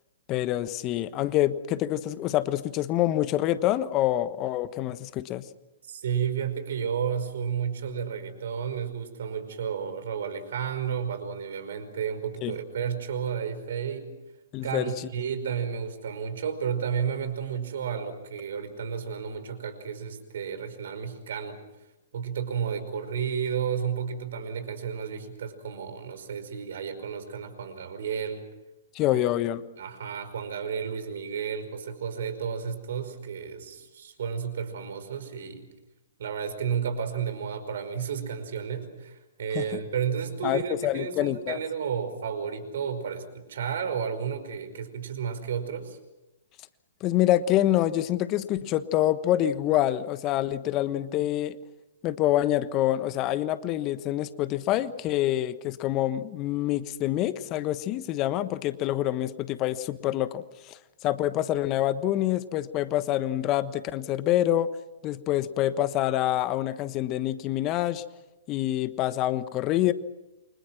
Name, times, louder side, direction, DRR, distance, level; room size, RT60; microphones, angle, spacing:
voice 1, 0.3-5.4 12.4-12.5 14.5-14.9 28.9-29.6 39.5-39.6 40.4-41.6 47.0-51.6 52.0-64.7 65.0-68.0 68.5-69.9, left 13 dB, 30° left, 13 dB, 1.2 m, -26 dB
voice 2, 5.9-14.1 14.6-21.6 22.1-28.4 29.1-29.2 29.8-35.7 36.2-46.0, right 7 dB, 65° right, 11 dB, 5.2 m, -32 dB
29.0 x 25.0 x 6.2 m, 1.0 s
figure-of-eight pair, 120°, 0 cm